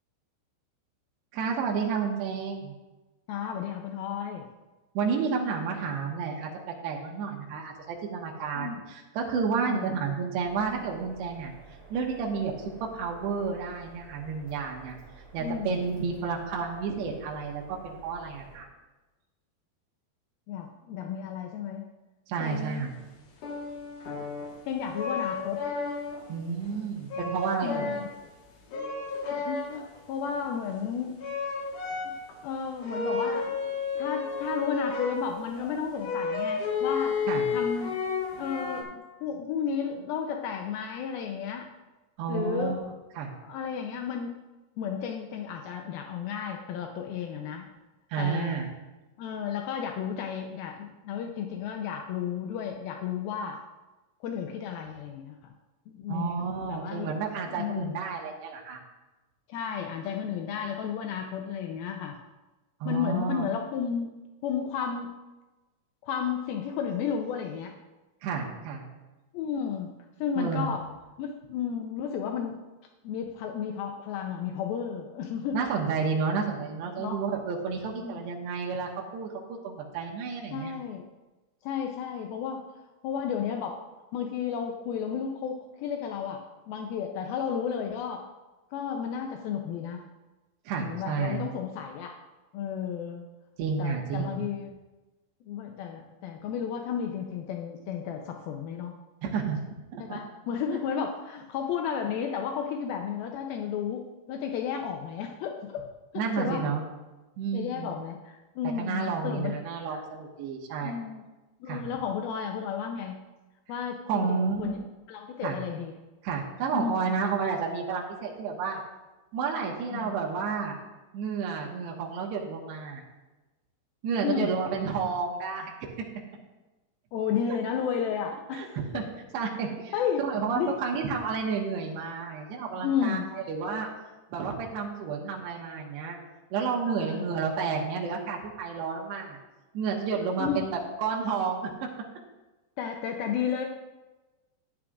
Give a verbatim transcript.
ค่ะสวัสดีค่ะคุณเจงค่ะสวัสดีค่ะคุณออยวันนี้มีคำถามมาถามแหละอาจจะแปลกๆนิดหน่อยนะคะอาจจะใช้จินตนาการอืมก็คือว่าอยากจะถามคุณแจงว่าถ้าเกิดว่าคุณแจงเนี่ยเลือกที่จะมีแบบซูเปอร์พาวเวอร์ได้เนี่ยค่ะหนึ่งอย่างเนี่ยอยากจะเป็นอืมมีพลังพลังวิเศษอะไรแล้วก็เป็นเพราะอะไรอะคะอยากอยากมีอะไรใช่ไหมใช่เจงใช่ค่ะเจงอยากรู้อนาคตอืมเป็นเพราะว่าอะไรอืเอ่ยมเพราะว่าเหมือนเออเหมือนแบบว่าถ้าถ้ารู้อนาคตแล้วแบบมันก็ไม่ต้องสงสัยไงว่าทค่ะำเออพรุ่งพรุ่งนี้โลกจะแตกไหมอะไรอย่างเงี้ยอ๋อหรือค่ะอะไรอย่างเงี้ยมันเหมือนเจงเจงอาจจะอยากเอาง่ายสำหรับตัวเองอะนะอ่แต่ าเออแล้วก็อยากรู้ใจอยากแล้วจริงๆก็อยากรู้ด้วยอยากรู้ว่าคนอื่นคิดอะไรอะไรอย่างเงี้ยค่ะอ๋อมีแบบว่าโอเคเหมือนแบบอ่านใจอืมคนอื่นได้อะไรอย่างเงี้ยเหรอคะใช่อ่านใจคนอื่นได้แล้วก็รู้อนาคตอะไรอย่างเงี้ยค่ะอ๋มันเหมือนมันเหมือนอเรากุมกุมความความสิ่งที่คนอื่นไม่รู้อะไรอย่างเงี้ยค่ะค่ะอืมซึ่งเอมันก็อ รู้อืมรู้สึกว่ามันมีพลมีพลังอ่ะมี power น่าสนใจดีเนาะน่าสนใจดีเนาะเราจะได้เนาะรู้ว่าแบบเออคนนี้เขาคิดอะไรยังไงเวลาเขาพูดเขาพูดตรงกับใจไหมอะไรอย่าใช่ งเงี้ยใช่ใช่เพราะว่าเพราะว่าเดี๋ยวนี้แบบบางทีเราคุยเราไม่รู้เขาเขาคิดอะไรกับเราอ่ะบางทีอะแต่ถ้าเรารู้เลยก็ก็มันน่าจะสนุกดีนะค่ะเหมือนแบบใช่เราไม่ต้องสงสัยอ่ะเออจริงแต่ค่ะจริง แต่บางทีแต่แต่ก็ไม่รู้ว่าถ้ามีจริงๆเจงเจงจะสับสนไหมเนาะ ใช่ปะเหมือนเหมือนแบบเขาพูดมาแบบนี้แต่ว่าเขาคิดอีกแบบหนึ่งแล้วถ้าเจงรู้แล้วเจงจะแยกออกไหม นั่น ใช่ปะน่ะสิเนาะอืจะแยกมออกไหมอืมแต่ก็น่าลองตื่นเต้น ดีนะคะน่าลองสนุกดีใช่อืมเออค่ะแล้วของคุณออยอ่ะคุณออยว่าไงว่าจของริงๆควรพลังพิเศษค่ะอะไรดีค่ะถ้าขอืมองออยนะออยอาจจะมีพลังพิเศษที่แบบว่าเมื่อไหร่ที่เราแบบว่าเหงื่อเหงื่อของเราหยดลงมาเหงื่ออืมจะหยดลงมาเป็นทองได้ โอ้ดีเลยนะรวยเลยอ่ะ ใช่เฮ้ยคือหมายความว่านี่ทุกครั้งที่ทำอะไรเหนื่อยๆมาอย่างเช่นออกกำลังกาอืมยหรือว่าแบบว่าไปทำสวนทำอะไรมาอย่างเงี้ยแล้วเราเหนื่อยเราเหงื่ออ่าเราแตกเงี้ยหรืออากาศที่ภายร้อนมากๆอ่ะเหงื่อจะหยดลงอืมมาเป็นแบบก้อนทอง แต่แต่แต่ดีเลย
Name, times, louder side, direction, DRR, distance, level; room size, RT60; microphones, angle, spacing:
voice 1, 1.3-2.7 4.9-6.5 6.8-11.5 11.9-12.5 12.8-15.0 15.3-18.7 22.3-22.9 26.3-27.9 37.3-37.5 42.2-42.9 43.2-43.3 48.1-48.7 56.1-58.8 62.8-63.5 68.2-68.9 70.4-70.7 75.5-80.7 90.7-91.4 93.6-94.4 99.2-99.6 99.9-100.2 106.2-106.8 107.4-107.9 108.8-111.0 111.7-111.8 114.1-114.8 115.4-115.6 116.2-118.8 119.3-120.8 121.1-123.0 124.0-125.7 128.5-128.7 128.9-129.0 129.3-133.9 134.3-136.2 136.5-139.4 139.7-141.9, right 5 dB, 80° right, -1 dB, 3.3 m, -31 dB
voice 2, 3.3-4.5 8.5-8.8 9.7-9.9 15.4-15.8 20.5-21.8 22.4-22.9 24.7-25.6 27.6-28.0 29.3-31.2 32.0-32.1 32.4-33.5 34.0-37.2 37.5-37.9 38.3-41.7 42.3-42.8 43.4-44.4 44.8-47.7 48.2-48.6 49.2-53.6 54.2-55.4 55.9-57.1 57.4-58.0 59.5-62.2 62.9-64.1 64.4-65.1 66.0-67.7 69.3-69.9 70.2-70.8 71.2-72.6 73.0-75.6 77.0-77.2 78.0-78.2 80.5-81.0 81.6-82.6 83.0-83.8 84.1-88.3 88.7-90.1 90.8-92.1 92.5-93.3 93.8-94.8 95.4-99.0 100.1-104.0 104.3-105.8 106.4-106.7 107.5-109.6 109.8-110.0 110.8-111.2 111.6-113.2 113.7-114.8 115.1-115.9 116.7-117.2 119.9-120.2 124.2-124.5 127.1-128.8 129.9-130.2 130.5-130.8 132.8-133.3 137.0-137.2 140.4-140.7 142.8-143.7, left 7 dB, 85° left, 3 dB, 2.2 m, -33 dB
sound 1, 10.4-18.6, right 3 dB, 25° right, 4.0 m, -51 dB
sound 2, 22.4-22.9 23.4-24.6 24.9-26.3 26.6-26.8 27.1-28.3 28.7-30.0 30.2-30.3 30.8-30.9 31.2-32.3 32.8-38.8, left 5 dB, 60° left, 2.5 m, -32 dB
12.0 x 11.0 x 2.5 m, 1.1 s
omnidirectional pair, 5.0 m